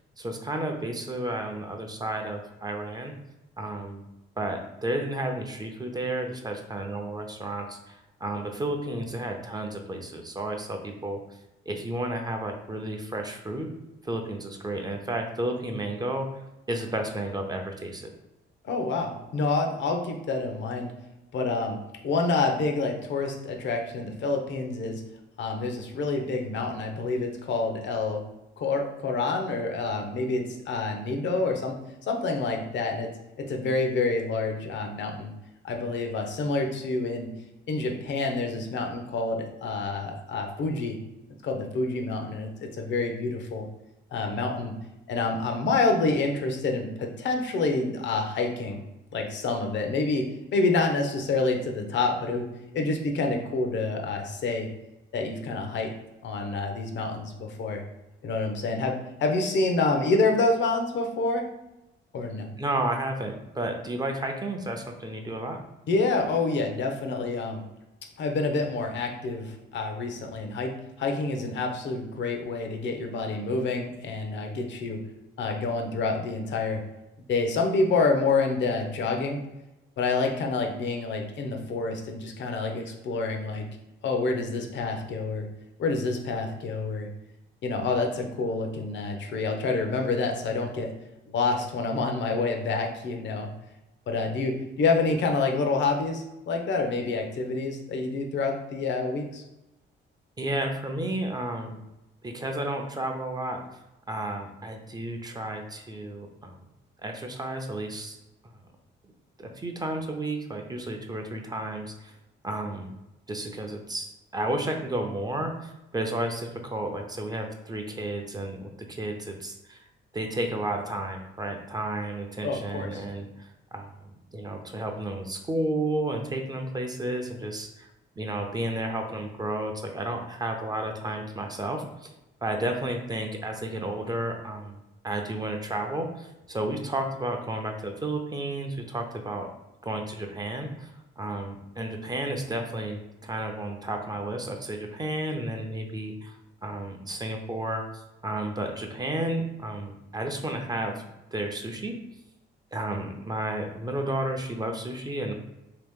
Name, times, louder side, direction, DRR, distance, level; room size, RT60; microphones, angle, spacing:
voice 1, 0.2-3.1 3.6-4.0 4.4-11.2 11.7-13.7 14.0-16.3 16.7-18.1 62.6-65.6 100.4-101.8 102.2-103.6 104.1-106.5 107.0-108.2 109.4-112.1 112.4-112.9 113.3-119.8 120.1-123.9 124.3-127.9 128.2-132.1 132.4-134.8 135.0-139.5 139.8-146.3 146.6-151.0 151.3-152.0 152.7-155.3, right 1 dB, 20° right, 3 dB, 0.5 m, -32 dB
voice 2, 18.6-20.9 21.3-21.8 22.0-25.0 25.4-28.2 28.6-33.1 33.4-35.3 35.6-37.3 37.7-41.0 41.4-43.7 44.1-44.7 45.1-48.8 49.1-50.3 50.5-52.5 52.7-54.7 55.1-55.9 56.2-57.8 58.2-61.4 62.1-62.5 65.9-67.6 68.2-75.0 75.4-76.8 77.3-79.4 80.0-83.7 84.0-85.5 85.8-87.1 87.6-90.9 91.3-93.5 94.1-99.4 122.4-123.0, left 3 dB, 65° left, 3 dB, 0.7 m, -27 dB
2.9 x 2.9 x 3.6 m, 0.94 s
cardioid pair, 90°, 20 cm